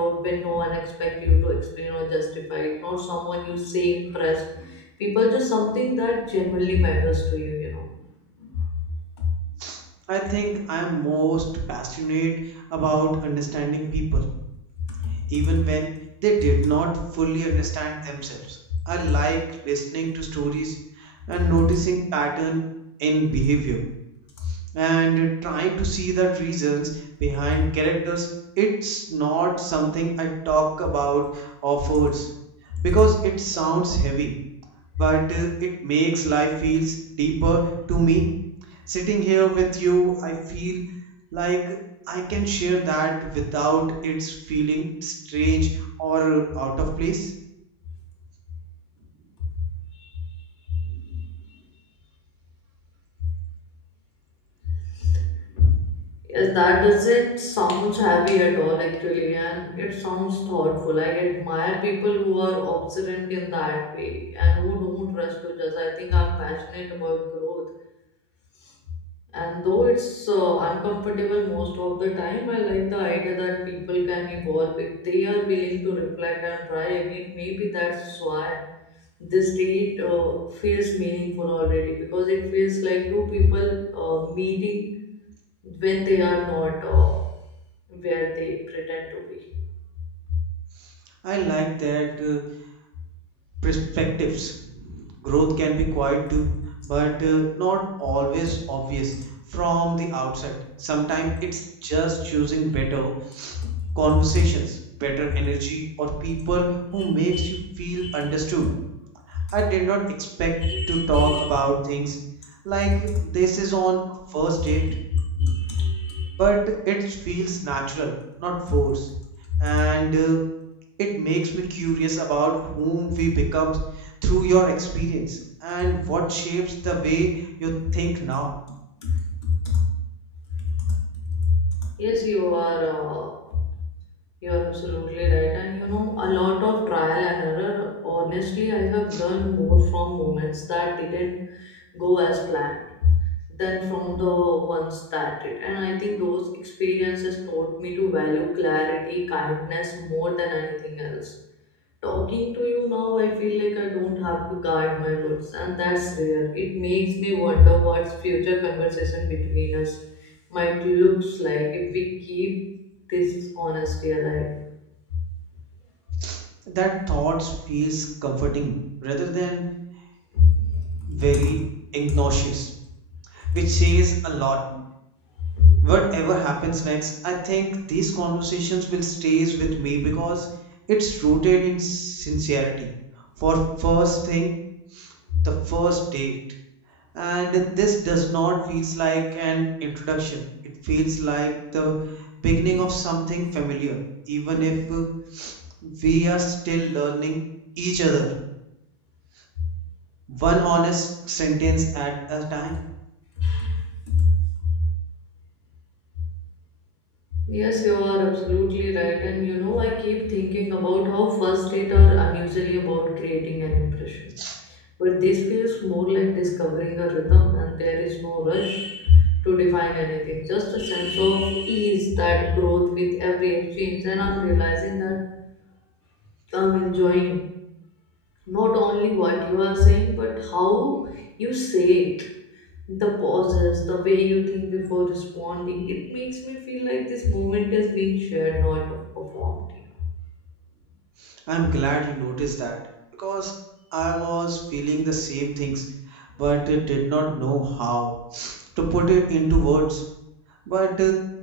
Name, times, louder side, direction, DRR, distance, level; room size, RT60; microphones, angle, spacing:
voice 1, 0.0-7.9 8.4-8.5 15.0-15.2 33.6-33.7 55.0-55.3 55.5-55.7 56.3-67.6 69.3-78.6 79.2-84.9 85.6-87.3 87.9-89.4 103.6-103.7 107.3-107.5 108.0-108.3 110.6-111.5 115.4-116.3 129.0-129.2 129.4-129.8 130.8-130.9 132.0-133.6 134.4-143.1 143.5-151.3 152.0-160.0 160.5-162.6 163.1-164.6 170.3-170.8 174.7-174.8 175.6-175.8 187.5-187.6 192.7-192.8 194.5-194.7 203.4-203.8 204.1-204.3 207.4-214.3 215.0-225.2 226.5-227.5 228.5-232.3 232.9-239.7, left 3 dB, 80° left, 0 dB, 0.7 m, -23 dB
voice 2, 10.1-14.2 15.3-15.9 16.2-18.6 18.9-19.4 19.6-22.6 23.0-23.8 24.4-28.3 28.6-32.3 32.8-34.3 35.0-38.3 38.9-40.8 41.3-41.8 42.1-47.3 90.8-90.9 91.2-92.4 93.6-96.5 96.8-99.1 99.5-103.6 104.0-108.7 109.3-110.5 110.9-112.2 112.6-114.0 114.3-114.8 116.4-118.1 118.4-119.1 119.6-120.4 121.0-128.5 139.1-139.2 166.2-168.7 169.0-169.6 171.1-171.6 171.9-172.7 173.3-174.6 175.8-180.5 180.9-182.9 183.4-184.5 184.9-185.1 185.4-186.4 187.1-190.4 190.8-194.0 194.3-195.1 195.3-195.5 195.8-197.4 197.8-198.3 200.3-202.8 214.4-214.6 241.2-242.8 243.2-243.5 243.9-250.0 250.7-251.1, right 4 dB, 55° right, 2 dB, 0.5 m, -24 dB
2.3 x 2.3 x 2.4 m, 0.85 s
supercardioid pair, 135°, 14 cm